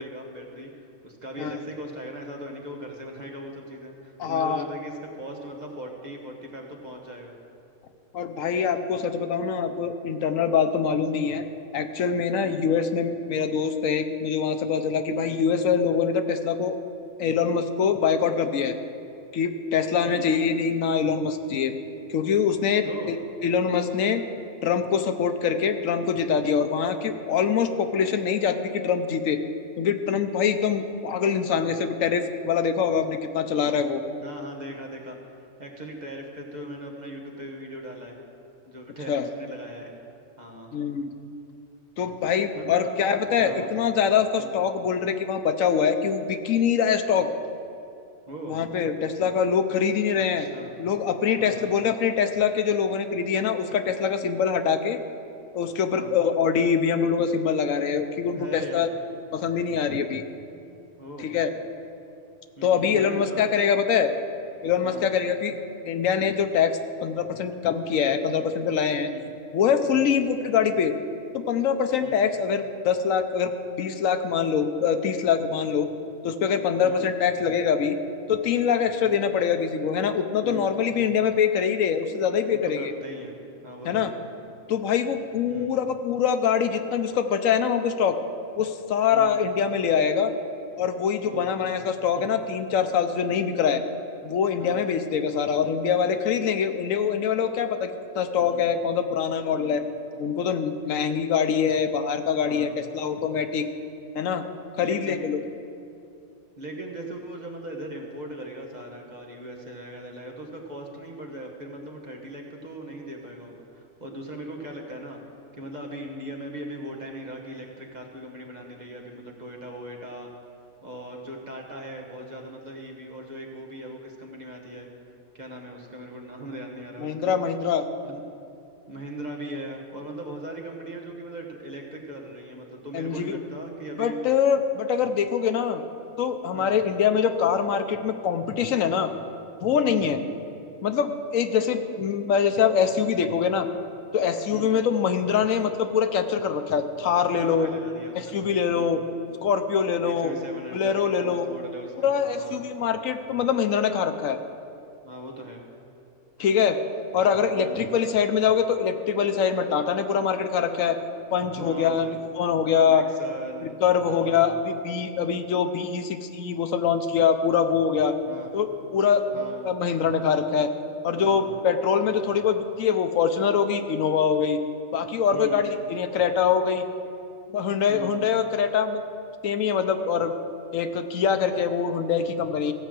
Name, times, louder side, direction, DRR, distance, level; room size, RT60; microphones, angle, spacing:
voice 1, 0.0-7.4 12.4-12.7 15.2-15.4 20.0-20.3 22.8-23.1 34.2-35.2 35.6-38.2 38.7-39.9 40.4-40.8 42.5-43.0 43.4-43.7 44.4-44.5 48.3-48.6 50.1-50.8 51.4-51.8 55.9-56.2 58.3-58.9 61.0-61.4 62.6-63.7 64.8-65.1 69.1-69.3 69.9-70.2 72.0-72.3 76.8-77.1 79.0-79.3 80.4-81.1 82.5-83.4 83.6-84.2 85.5-85.8 89.1-89.4 91.2-91.9 92.2-92.3 94.6-94.9 98.4-98.7 99.5-99.9 102.4-102.9 104.8-105.3 106.6-115.2 115.5-120.3 120.8-124.9 125.3-127.4 128.0-128.2 128.9-134.2 136.5-136.8 139.9-140.2 144.5-144.8 147.4-149.0 150.0-152.6 155.0-155.6 157.2-158.0 161.4-162.2 162.9-164.5 168.3-168.7 169.3-169.7 171.1-171.7 175.3-175.8 177.9-178.4, right 1 dB, 35° right, 0 dB, 1.3 m, -39 dB
voice 2, 4.2-4.7 8.1-11.4 11.7-16.8 17.2-18.8 19.3-21.7 22.1-23.2 23.4-24.2 24.6-29.4 29.8-34.0 39.1-39.3 40.7-41.1 42.0-47.3 48.5-50.5 50.8-55.0 55.5-58.9 59.3-60.2 61.2-61.5 62.6-64.1 64.6-65.5 65.9-69.1 69.5-70.9 71.3-73.5 73.8-75.9 76.2-78.0 78.3-82.9 83.9-84.1 84.7-88.2 88.6-90.3 90.8-93.8 94.2-99.8 100.2-103.7 104.1-104.4 104.8-105.4 127.0-127.8 132.9-133.4 134.0-135.8 136.2-139.1 139.6-140.2 140.8-143.7 144.1-147.7 148.2-149.0 149.4-150.3 150.7-151.5 152.0-154.4 156.4-156.8 157.1-161.0 161.3-162.1 162.4-163.0 163.8-168.1 168.5-168.7 168.9-170.7 171.0-174.6 174.9-176.8 177.5-179.0 179.4-180.3 180.7-182.7, left 7 dB, 85° left, 8 dB, 1.1 m, -24 dB
15.5 x 5.5 x 7.6 m, 2.6 s
omnidirectional pair, 1.4 m